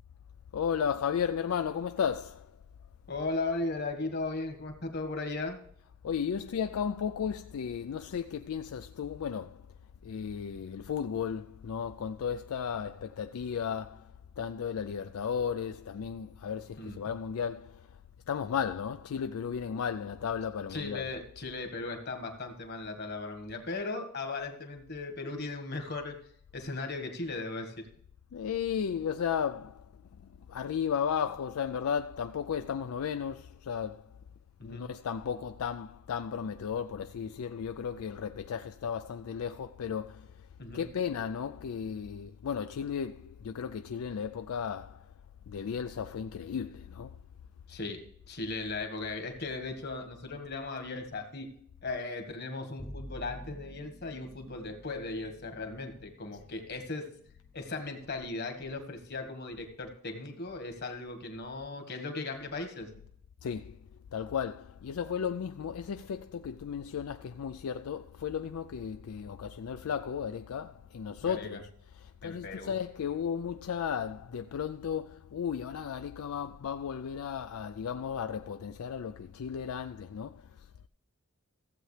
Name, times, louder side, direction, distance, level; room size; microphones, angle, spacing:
voice 1, 0.5-2.6 6.0-9.7 10.0-18.0 18.3-21.0 28.3-34.1 34.6-40.5 40.7-45.1 45.5-47.2 63.4-71.7 72.0-80.9, left 7 dB, 75° left, 0.4 m, -35 dB
voice 2, 3.1-5.6 16.8-17.0 20.7-26.2 26.5-27.7 34.6-34.8 40.6-40.8 47.7-48.0 48.3-51.5 51.8-57.1 57.5-62.9 71.2-71.6 72.2-72.7, left 3 dB, 50° left, 1.6 m, -37 dB
Bowed string instrument, 52.8-59.2, equal, 10° left, 0.8 m, -50 dB
15.5 x 7.8 x 3.2 m
head